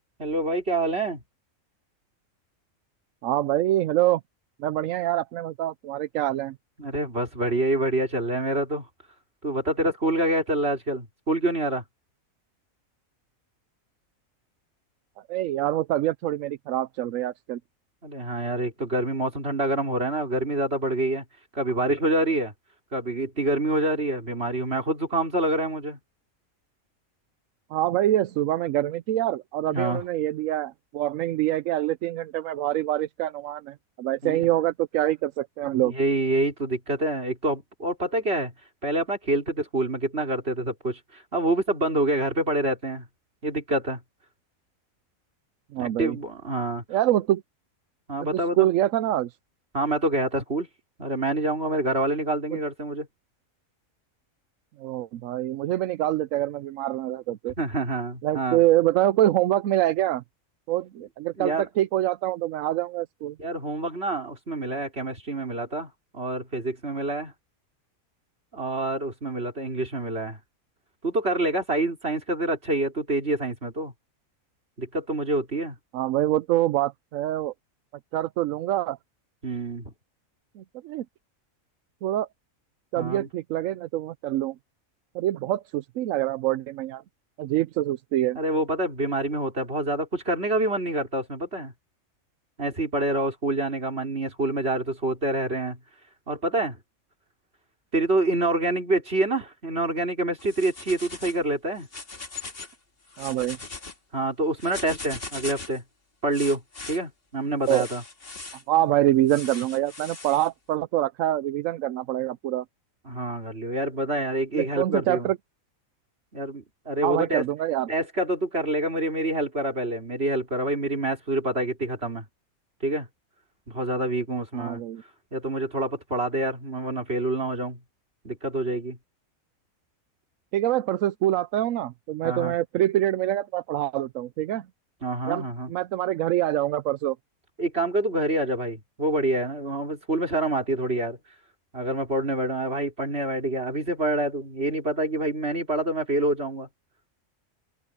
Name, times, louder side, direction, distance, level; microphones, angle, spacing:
voice 1, 0.2-1.2 6.8-8.9 9.4-11.8 18.0-21.2 21.5-22.5 22.9-26.0 29.7-30.0 34.2-34.4 35.8-38.5 38.8-43.1 43.4-44.0 45.8-46.8 48.1-48.7 49.7-50.7 51.0-53.1 57.6-58.6 61.4-61.7 63.4-67.3 68.5-70.4 71.0-73.9 74.8-75.8 79.4-79.9 82.9-83.3 88.3-91.7 92.6-95.8 96.3-96.8 97.9-101.9 104.1-105.8 106.2-106.6 106.9-108.0 113.1-115.3 116.3-117.4 117.9-122.2 122.8-123.1 123.7-124.8 125.3-127.8 128.2-129.0 132.2-132.5 135.0-135.7 137.6-141.2 141.7-146.7, right 2 dB, 45° right, 4.6 m, -27 dB
voice 2, 3.2-4.2 4.6-6.6 15.3-17.6 27.7-35.9 45.7-46.2 46.9-47.4 48.3-49.3 52.5-52.6 54.8-57.5 58.2-60.2 60.7-63.4 75.9-77.5 78.1-79.0 80.6-81.0 82.0-82.3 82.9-84.5 85.1-87.0 87.4-88.4 103.2-103.6 107.7-107.9 108.7-112.6 114.5-115.4 117.0-117.9 124.5-125.0 130.5-134.7 135.3-137.2, right 13 dB, 75° right, 0.9 m, -25 dB
sound 1, 100.4-101.4 101.8-102.7 103.1-103.9 104.6-105.8 106.3-107.0 107.6-108.6 109.3-110.5, left 3 dB, 40° left, 2.4 m, -39 dB
omnidirectional pair, 1.5 m